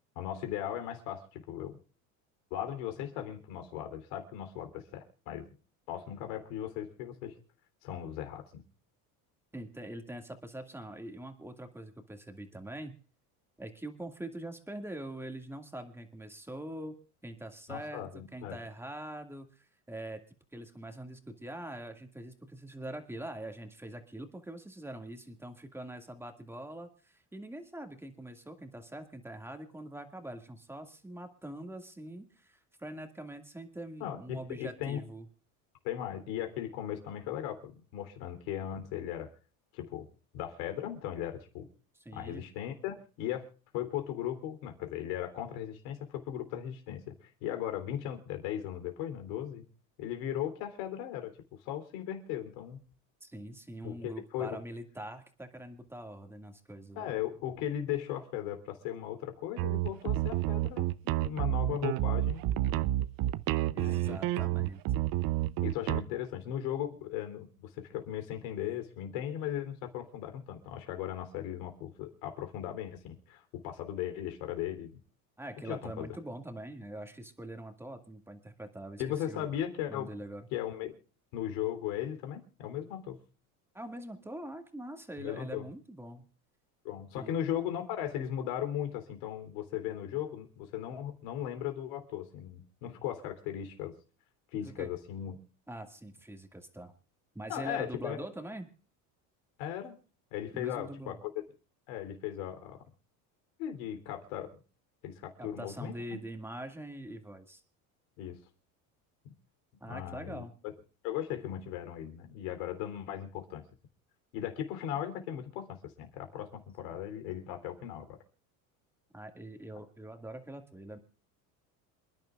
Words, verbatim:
O nosso ideal é mais fácil, tipo, eu, o lado de vocês está vindo pro nosso lado, a gente sabe que o nosso lado tá certo, mas o nosso nunca vai pro de vocês porque vocês são os errados, né? Ele tem, ele tem essa percepção. E uma outra coisa que eu percebi também é que o conflito já se perdeu. Eles não sabem quem começou, quem tá Não certo, sabe, quem tá é. errado. É, tipo, que eles começam a discutir. Ah, a gente fez isso porque vocês fizeram aquilo. Ah, a gente fez aquilo porque vocês fizeram isso. Então fica nessa bate-bola. E ninguém sabe quem começou, quem tá certo, quem tá errado e quando vai acabar. Eles estão só se matando assim, freneticamente, sem ter um Não, um e, e tem, objetivo. tem mais. E aquele começo também foi legal, mostrando que antes ele era, tipo, da Fedra, então ele era, tipo, a Sim, resistência, e a- foi para outro grupo, não, quer dizer, ele era contra a resistência, foi pro grupo da resistência. E agora, vinte anos, é, dez anos depois, né, doze, ele virou o que a Fedra era, tipo, só se inverteu. Então, sim, sim, o um que ele grupo foi, paramilitar que tá querendo botar ordem nas coisas lá. é, o, o que ele deixou a Fedra para ser uma outra coisa, ele voltou a ser a Fedra, uma nova roupagem. Exatamente. Isso eu acho muito interessante. No jogo, é, no- você fica meio sem entender, se entende, mas eles não se aprofundaram tanto. Então, acho que agora na série eles vão apro- aprofundar bem, assim, o passado dele, a história dele, Ah, o que aquele já ator estão é muito fazendo. bom também. Eu acho que escolheram um ator ótimo para interpretar. Eu E você esqueci o sabia que é nome o, dele agora. que é o me- no jogo é ele também? É o mesmo ator. Ah, o mesmo ator? Ah, que massa. O Ele, mesmo ele é ator. muito bom. Bom, só que E, no jogo não parece, eles mudaram muito, assim. Então, você vê no jogo, você não, não lembra do ator, assim. Não ficou as características do físicas, quê? assim, mu- Ah, sim, físicas, tá. Mas Ah, ele era é, tipo, é- dublador também? era. Ele O fez mesmo a, tipo, a dublador. coisa. É, ele fez a, a- de captar. Eles capturam o Captação movimento, de, né? de imagem e, e voz. Isso. Ah, que Mas legal. eu gostei que mantiveram ele, né? E agora dando mais importância, assim. E daqui pro final ele vai ter muita importância, assim. Até a próxima temporada ele, ele tá até o final agora. Ah, e eu, eu adoro aquele ator. Ele é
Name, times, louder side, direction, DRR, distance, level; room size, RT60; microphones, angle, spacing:
voice 1, 0.2-1.8 2.5-5.5 5.9-7.3 7.8-8.6 17.7-18.6 34.0-35.0 35.8-39.3 39.7-40.1 40.3-41.7 42.1-43.4 43.7-49.6 50.0-51.3 51.7-52.8 53.8-54.6 57.0-60.9 61.2-62.5 63.6-64.5 65.6-75.0 75.7-76.1 79.0-80.1 80.5-81.0 81.3-83.2 85.2-85.7 86.8-93.9 94.5-95.4 97.5-98.2 99.6-100.0 100.3-101.3 101.9-102.8 103.6-104.5 105.0-106.2 108.2-108.4 109.3-109.4 109.9-110.4 111.0-113.6 114.3-118.2, left 11 dB, 75° left, 6 dB, 3.6 m, -37 dB
voice 2, 9.5-13.0 13.6-17.0 17.2-20.2 20.5-35.3 42.0-42.5 53.2-57.1 63.7-64.8 75.4-79.5 79.9-80.5 83.7-86.2 87.2-87.3 94.6-94.9 95.7-96.9 97.3-98.7 100.5-101.2 105.4-107.6 109.8-110.5 119.1-121.0, right 1 dB, 5° right, 5 dB, 2.2 m, -43 dB
sound 1, 59.6-66.0, right 15 dB, 55° right, 0.8 m, -30 dB
27.5 x 10.5 x 2.5 m, 0.38 s
supercardioid pair, 105°, 42 cm